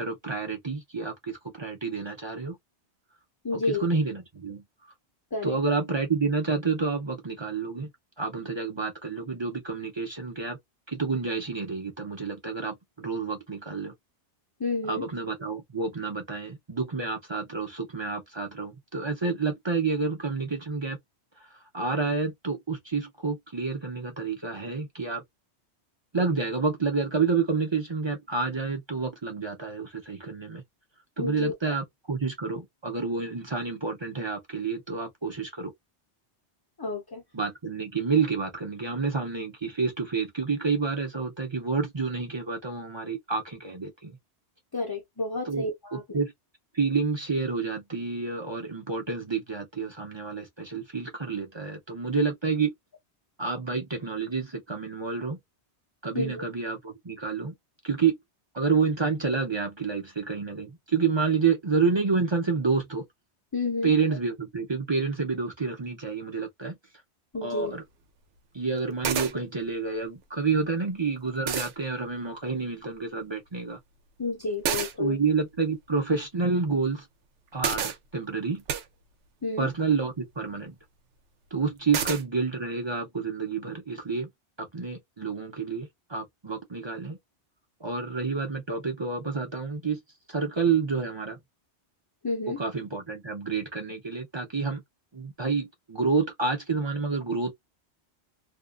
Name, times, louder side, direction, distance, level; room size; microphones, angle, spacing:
voice 1, 0.0-2.6 3.5-4.6 5.4-7.9 8.2-10.6 10.9-13.9 14.9-21.0 21.7-25.2 26.1-30.6 31.2-35.7 37.3-44.2 45.5-46.3 46.7-52.7 53.4-55.4 56.0-57.5 57.8-58.2 58.5-63.0 63.8-66.8 67.4-67.8 68.5-73.8 75.0-77.0 77.5-78.6 79.6-80.8 81.5-84.3 84.6-87.2 87.8-90.0 90.3-91.4 92.5-94.8 95.1-97.5, right 4 dB, 30° right, 0.7 m, -29 dB
voice 2, 3.4-3.9 5.3-5.6 14.6-15.0 31.2-31.5 36.8-37.2 44.7-46.0 56.1-56.4 63.5-63.9 67.3-67.7 74.2-75.2 79.4-79.7 92.2-92.6, left 3 dB, 25° left, 0.6 m, -30 dB
sound 1, 67.7-67.8 68.8-68.9 69.0-69.3 70.9-71.0 71.5-71.7 74.6-74.9 77.6-78.0 78.7-78.8 81.9-82.2, right 8 dB, 85° right, 0.9 m, -28 dB
2.4 x 2.4 x 2.4 m
omnidirectional pair, 1.2 m